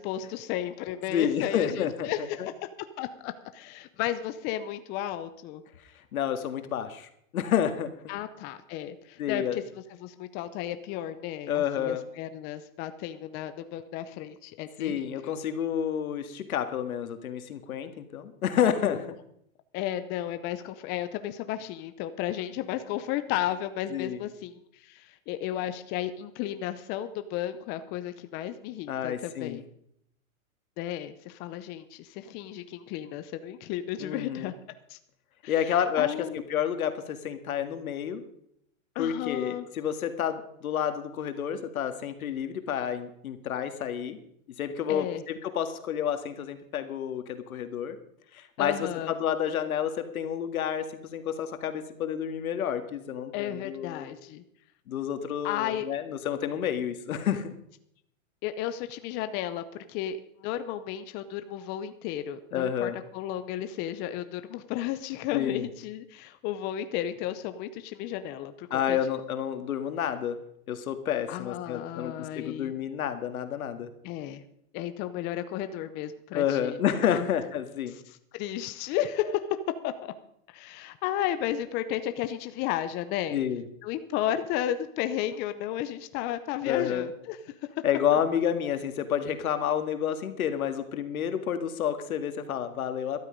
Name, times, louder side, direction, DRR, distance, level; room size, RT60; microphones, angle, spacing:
voice 1, 0.0-2.7 3.0-5.6 8.1-9.6 10.0-15.4 18.8-19.0 19.7-29.6 30.8-34.5 34.9-35.0 35.4-36.4 38.9-39.7 44.9-45.2 48.6-49.1 53.3-54.4 55.4-55.9 58.4-59.6 59.9-69.0 71.3-72.7 74.0-74.4 74.7-76.8 77.1-77.3 78.1-79.6 79.8-80.1 80.5-83.4 83.8-87.4, left 11 dB, 25° left, 11 dB, 0.6 m, -33 dB
voice 2, 1.1-2.1 6.1-7.9 9.2-9.6 11.5-12.1 14.8-19.1 23.9-24.2 28.9-29.6 34.0-34.5 35.5-38.2 39.0-44.2 44.6-48.0 48.3-54.2 54.9-57.5 62.5-63.0 65.3-65.7 68.7-70.4 70.7-73.9 76.3-78.0 83.3-83.6 86.6-87.1 87.8-93.2, left 9 dB, 80° left, 9 dB, 2.0 m, -30 dB
13.5 x 12.5 x 5.2 m, 0.72 s
hypercardioid pair, 145°, 42 cm